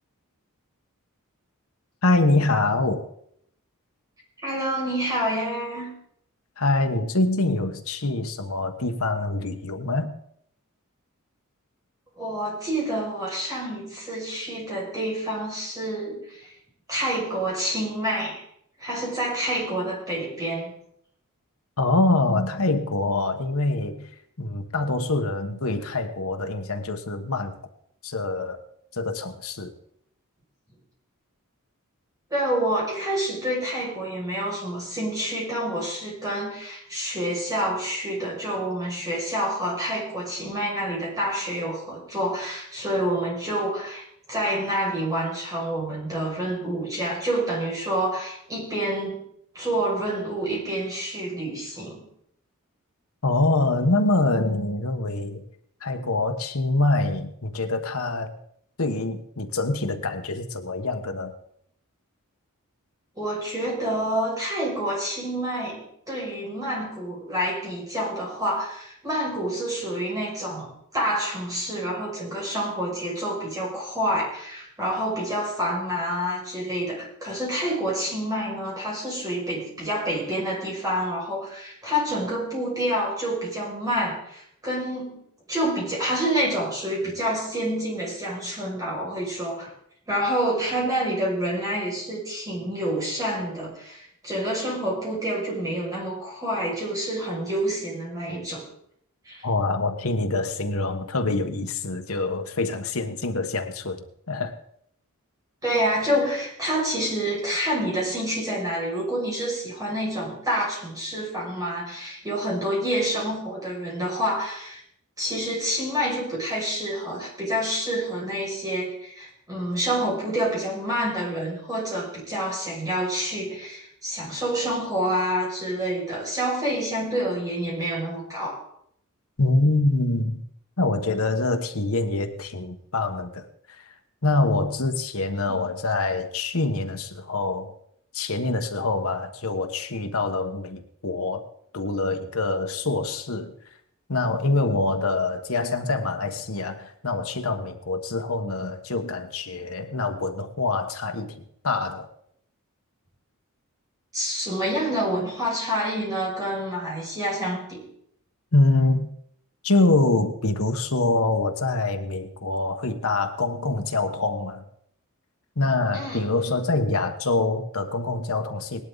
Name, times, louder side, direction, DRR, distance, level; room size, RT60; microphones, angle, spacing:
voice 1, 2.0-3.1 6.6-10.1 21.8-24.1 24.4-27.5 28.0-28.6 28.9-29.7 53.2-55.4 55.8-58.3 58.8-61.3 99.4-104.5 129.4-130.4 130.8-133.5 134.2-137.7 138.1-141.4 141.7-143.5 144.1-151.4 151.6-152.1 158.5-159.1 159.6-164.6 165.6-168.8, left 2 dB, 75° left, 6 dB, 1.3 m, -25 dB
voice 2, 4.4-5.9 12.2-16.5 16.9-18.4 18.8-20.7 32.3-49.2 49.5-52.1 63.1-89.7 90.1-98.6 99.2-99.4 105.6-114.8 115.2-128.6 135.5-135.6 154.1-157.9 165.9-166.2, right 1 dB, 15° right, -5 dB, 6.2 m, -28 dB
19.0 x 11.5 x 4.0 m, 0.70 s
head